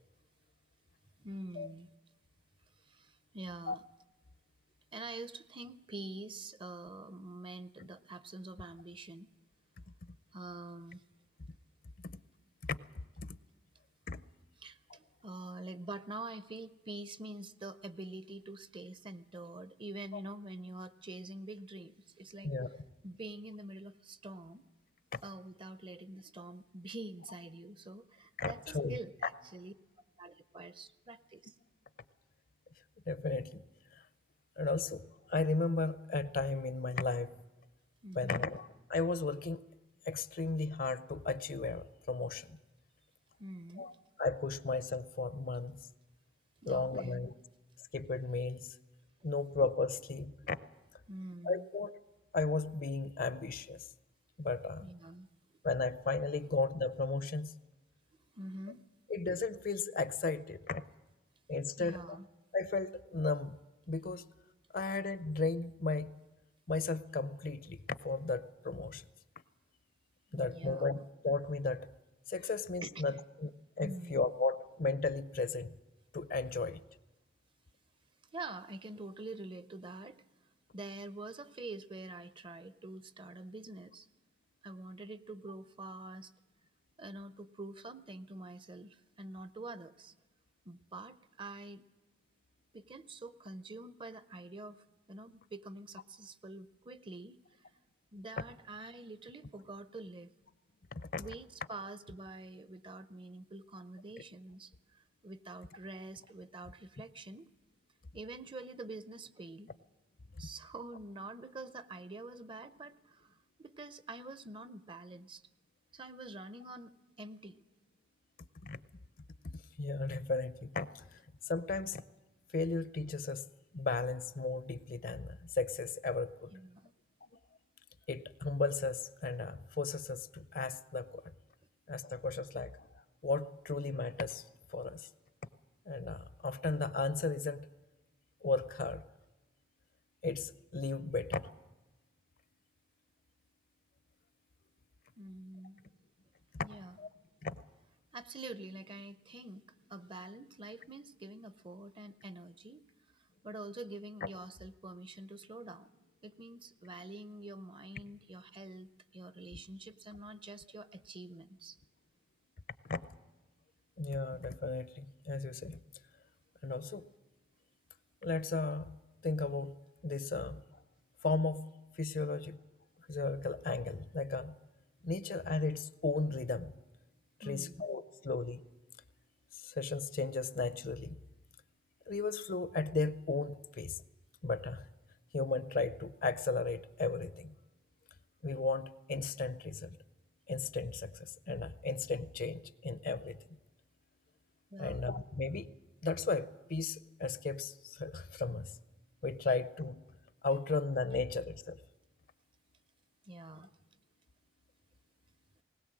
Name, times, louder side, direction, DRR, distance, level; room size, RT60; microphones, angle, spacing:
voice 1, 1.2-1.9 2.8-3.8 4.9-9.3 10.3-11.0 14.6-22.5 23.0-24.7 25.2-29.7 30.2-31.5 38.0-38.4 43.4-43.9 46.6-47.3 51.1-51.7 54.8-55.3 58.3-58.8 61.8-62.3 70.3-71.0 72.4-72.5 72.8-72.9 73.8-74.2 78.3-80.2 80.7-84.1 84.6-86.3 87.0-90.1 90.7-91.8 92.7-97.4 98.1-100.3 101.2-107.5 108.1-109.7 110.4-115.4 115.9-117.6 126.5-126.9 145.2-145.8 146.6-147.0 148.1-149.6 149.9-152.8 153.2-161.8 177.4-177.8 194.7-195.0 203.2-203.8, right 2 dB, 30° right, 13 dB, 0.6 m, -46 dB
voice 2, 28.4-29.0 33.1-33.6 34.6-37.3 38.1-39.6 40.1-42.5 43.8-43.9 44.2-45.8 46.7-47.3 47.9-48.7 49.2-50.6 51.4-51.9 52.3-53.8 54.4-54.8 55.6-57.5 59.1-60.8 61.5-62.2 62.5-63.6 63.9-64.2 64.7-66.1 66.7-67.8 68.0-69.0 70.3-71.9 72.3-73.5 73.8-75.8 76.1-76.8 100.9-101.2 118.6-118.8 119.5-121.0 121.5-122.0 122.5-123.4 123.7-126.5 128.1-131.3 131.9-132.9 133.2-134.4 134.7-135.1 135.9-137.7 138.4-139.0 140.2-141.5 147.0-147.1 147.4-147.6 162.8-163.0 164.0-165.8 166.6-167.1 168.2-168.9 169.2-169.7 170.0-170.6 171.2-171.7 172.0-172.6 173.1-174.6 175.0-176.7 177.4-178.6 179.5-181.2 182.1-184.0 184.4-184.8 185.3-187.5 188.4-190.0 190.5-193.4 194.8-195.7 196.0-198.7 199.2-200.0 200.4-201.8, left 3 dB, 50° left, 15 dB, 0.6 m, -35 dB
20.0 x 18.5 x 7.5 m, 1.1 s
head